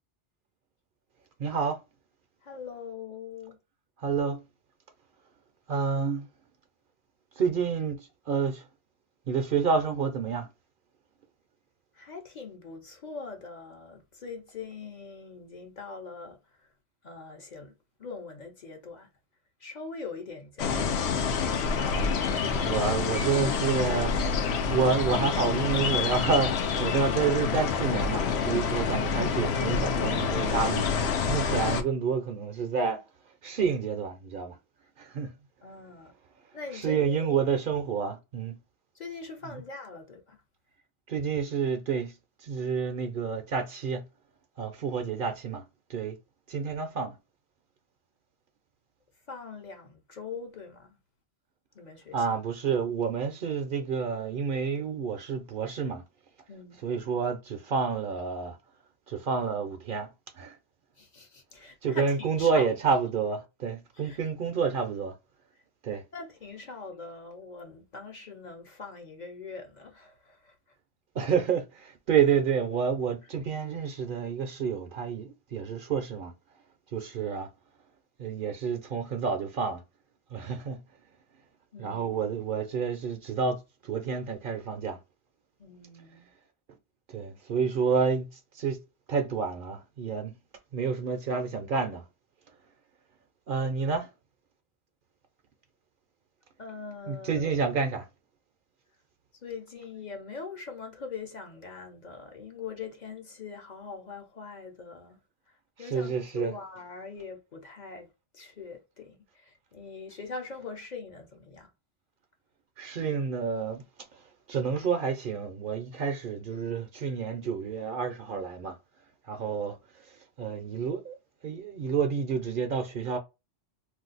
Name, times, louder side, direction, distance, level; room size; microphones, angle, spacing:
voice 1, 1.4-1.8 4.0-4.4 5.7-6.3 7.4-8.6 9.3-10.5 22.6-24.2 24.7-30.9 31.3-33.0 33.4-34.6 35.0-35.3 36.7-38.6 39.5-39.6 41.1-42.1 42.4-44.0 44.6-45.6 45.9-46.2 46.5-47.2 52.1-56.0 56.8-58.6 59.1-60.1 60.4-60.6 61.8-65.2 65.8-66.0 71.1-76.3 76.9-77.5 78.2-79.8 80.3-80.8 81.8-85.0 87.1-88.3 88.6-88.8 89.1-90.3 90.7-92.0 93.5-94.1 97.1-98.1 105.9-106.5 112.8-113.8 114.5-118.8 119.3-119.8 120.4-121.2 121.4-123.2, right 6 dB, 60° right, 0.7 m, -29 dB
voice 2, 2.4-3.6 11.9-16.4 17.0-17.7 18.0-19.1 19.6-21.5 35.6-36.1 36.5-37.4 38.9-40.4 49.3-51.0 51.7-52.3 56.5-56.8 61.0-62.7 63.9-64.2 66.1-70.6 81.7-82.1 85.6-86.3 96.6-97.5 99.4-105.2 105.8-111.7, left 4 dB, 50° left, 0.7 m, -42 dB
sound 1, 20.6-31.8, left 5 dB, 80° left, 0.8 m, -27 dB
2.5 x 2.2 x 3.9 m
omnidirectional pair, 1.1 m